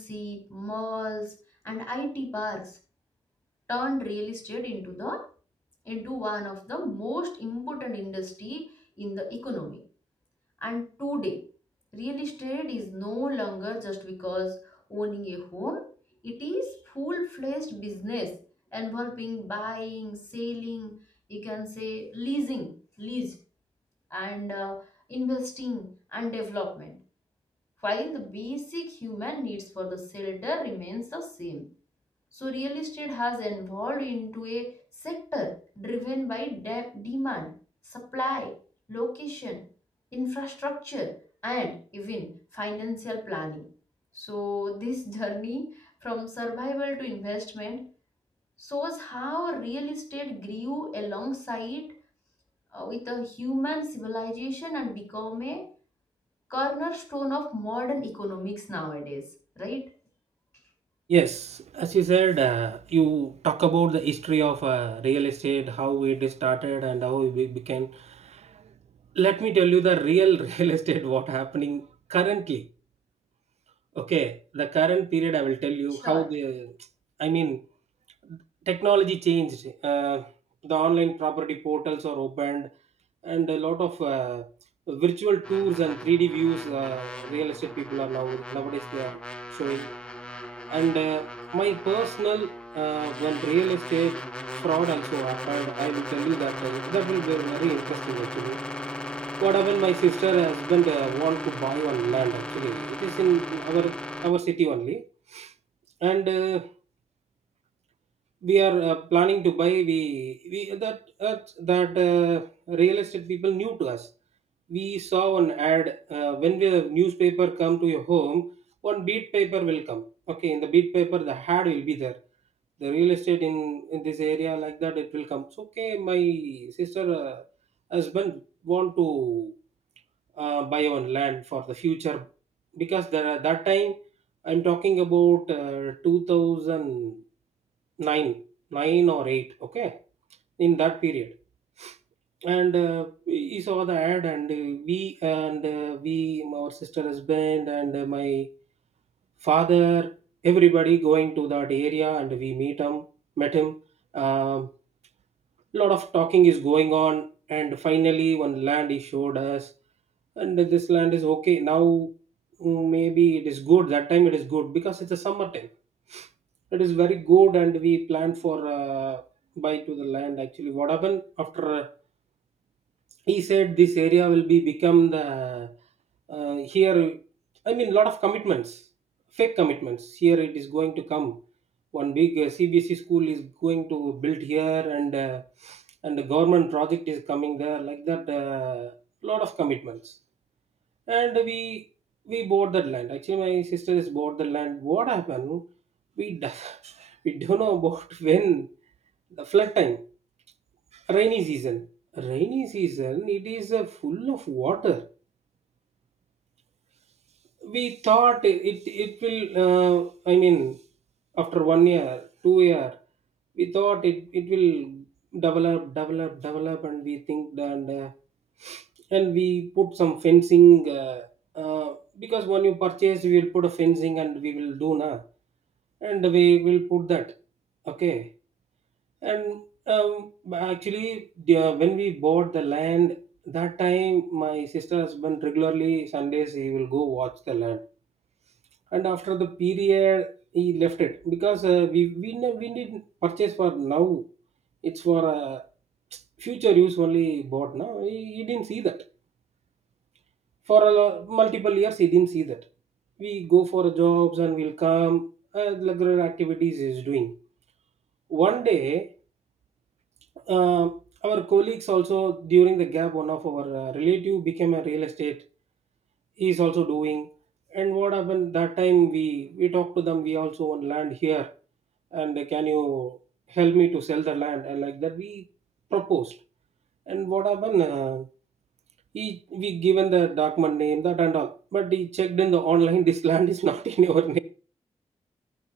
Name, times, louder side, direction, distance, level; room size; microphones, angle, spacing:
voice 1, 0.0-1.3 1.6-2.8 3.7-5.2 5.8-8.6 9.0-9.8 10.6-11.4 11.9-15.8 16.2-18.3 18.7-21.0 21.3-22.7 23.0-23.3 24.1-24.8 25.1-27.0 27.8-31.7 32.3-34.7 35.0-37.5 37.9-38.5 38.9-39.6 40.1-41.1 41.4-43.6 44.1-47.9 48.6-51.9 52.7-55.6 56.5-59.2 59.6-59.8 75.9-76.3, left 1 dB, 25° left, 5.0 m, -33 dB
voice 2, 61.1-68.4 69.2-72.6 74.0-76.7 77.2-77.6 78.3-78.4 78.7-80.3 80.6-82.7 83.2-84.5 84.9-89.2 89.5-89.9 90.7-94.2 94.6-98.6 99.4-103.9 104.2-105.1 105.3-105.5 106.0-106.7 108.4-114.1 114.7-118.5 118.8-122.2 122.8-127.4 127.9-128.4 128.6-129.5 130.4-132.2 132.8-134.0 134.4-137.2 138.0-138.4 138.7-140.0 140.6-141.3 141.8-141.9 142.4-148.5 149.4-150.1 150.4-153.0 153.4-153.7 154.1-154.7 155.7-159.7 160.4-162.1 162.6-165.7 166.1-166.3 166.7-169.2 169.6-171.9 173.3-175.7 176.3-177.2 177.7-178.8 179.4-181.4 181.9-188.9 189.2-190.1 191.1-191.8 192.3-195.6 196.2-198.7 199.4-200.0 201.1-201.8 202.1-205.1 207.6-210.8 211.4-213.0 213.6-215.0 215.3-218.1 218.6-218.8 219.1-221.3 221.5-225.2 226.0-227.3 227.9-228.3 229.2-233.2 233.5-237.8 238.9-244.3 244.8-245.7 246.1-249.0 250.7-252.6 253.2-255.3 255.5-257.3 258.3-259.1 260.5-265.4 266.4-267.3 267.7-271.5 272.1-273.2 273.5-275.4 275.9-276.4 277.1-278.3 279.1-284.4, right 8 dB, 70° right, 0.5 m, -24 dB
sound 1, 85.4-104.3, left 1 dB, 10° left, 0.7 m, -36 dB
13.5 x 5.4 x 4.3 m
cardioid pair, 75°, 12 cm